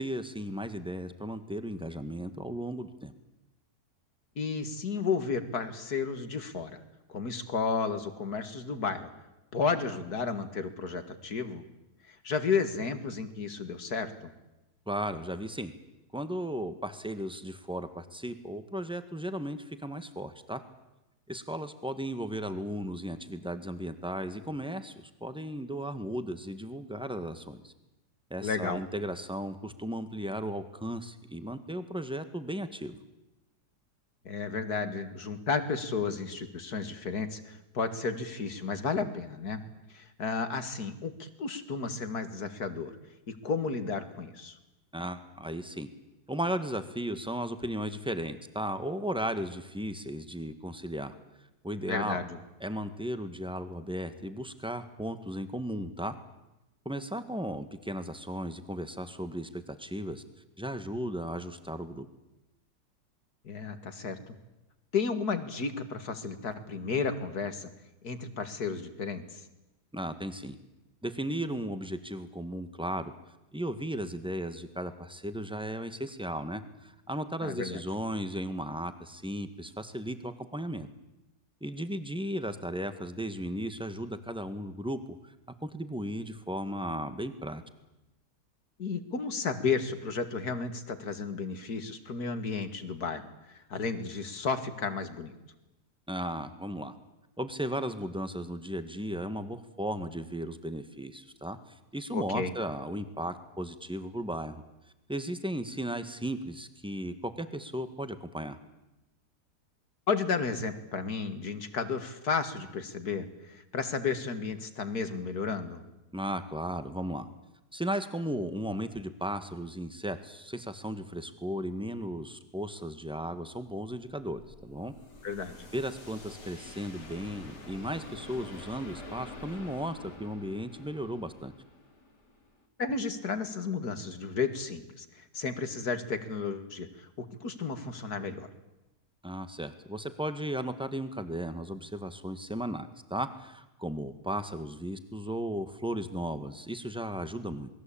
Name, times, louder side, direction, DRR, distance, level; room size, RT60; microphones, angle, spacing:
voice 1, 0.0-3.1 14.9-15.7 16.1-20.6 21.3-27.7 28.3-33.0 44.9-45.9 46.3-51.1 51.6-52.2 52.6-56.1 56.8-60.2 60.6-62.1 69.9-70.6 71.0-73.1 73.5-80.9 81.6-85.3 85.6-87.6 96.1-96.9 97.4-101.6 101.9-104.6 105.1-108.6 116.1-117.3 117.7-124.9 125.7-131.5 139.2-147.7, equal, 5° right, 10 dB, 1.6 m, -35 dB
voice 2, 4.4-6.8 7.1-9.1 9.5-11.6 12.1-14.3 28.4-28.8 34.3-39.6 39.9-42.9 43.4-44.6 51.9-52.4 63.4-64.3 64.9-67.7 68.0-69.4 77.4-77.8 88.8-95.3 102.1-102.5 110.1-115.8 125.2-125.7 132.8-138.5, left 5 dB, 65° left, 10 dB, 2.5 m, -33 dB
sound 1, 123.8-132.6, left 2 dB, 80° left, 3.9 m, -48 dB
28.0 x 21.0 x 8.7 m, 0.99 s
omnidirectional pair, 1.8 m